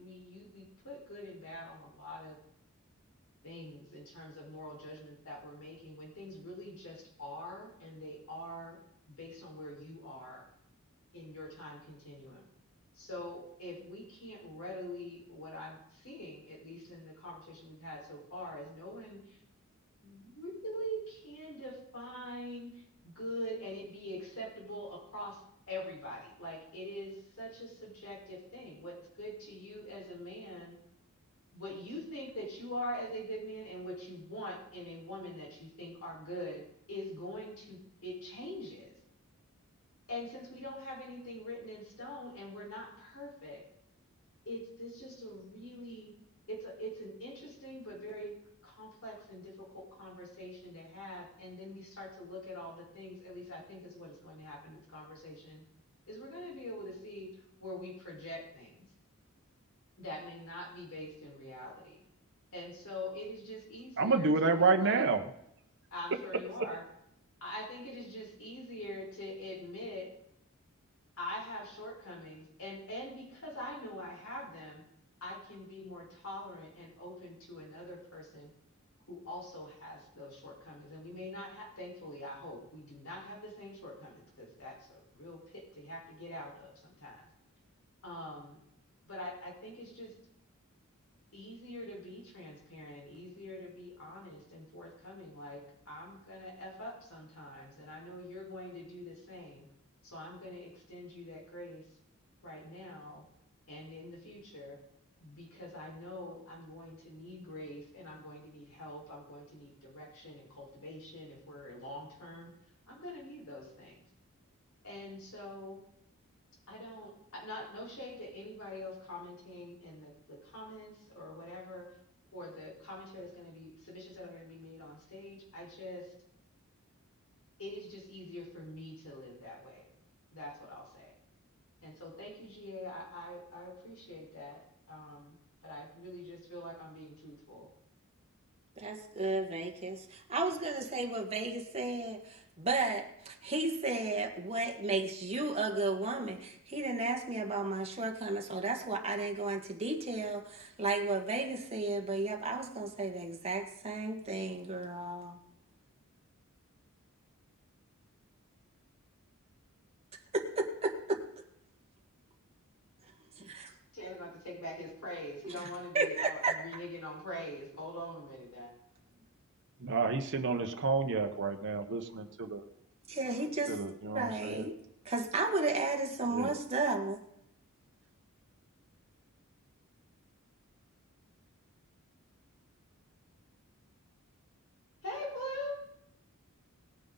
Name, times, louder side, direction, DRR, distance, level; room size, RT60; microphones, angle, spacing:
voice 1, 0.0-2.4 3.4-8.8 9.1-10.5 11.1-12.4 12.9-19.4 20.0-25.4 25.7-30.8 31.5-38.9 40.1-43.6 44.4-46.1 46.5-48.4 48.6-55.6 56.1-57.3 57.6-58.8 60.0-62.0 62.5-65.0 65.9-66.8 67.4-70.1 71.2-74.8 75.2-78.5 79.1-87.3 88.0-88.6 89.0-90.1 91.3-99.7 100.0-101.8 102.4-103.2 103.7-104.8 105.2-112.5 112.9-114.0 114.8-115.8 116.7-121.9 122.3-126.1 127.6-129.9 130.3-131.1 131.8-134.6 134.9-135.4 135.6-137.7 163.9-168.7 185.0-185.8, left 1 dB, 70° left, -2 dB, 4.6 m, -44 dB
voice 2, 64.0-65.3 169.8-172.6 173.7-174.6 176.3-176.5, right 4 dB, 55° right, 6 dB, 1.0 m, -30 dB
voice 3, 138.8-155.4 160.3-161.2 163.3-163.7 165.5-166.5 173.1-173.8 174.0-174.7 175.0-177.2, right 3 dB, 30° right, 2 dB, 1.6 m, -34 dB
18.5 x 9.3 x 3.9 m, 0.74 s
head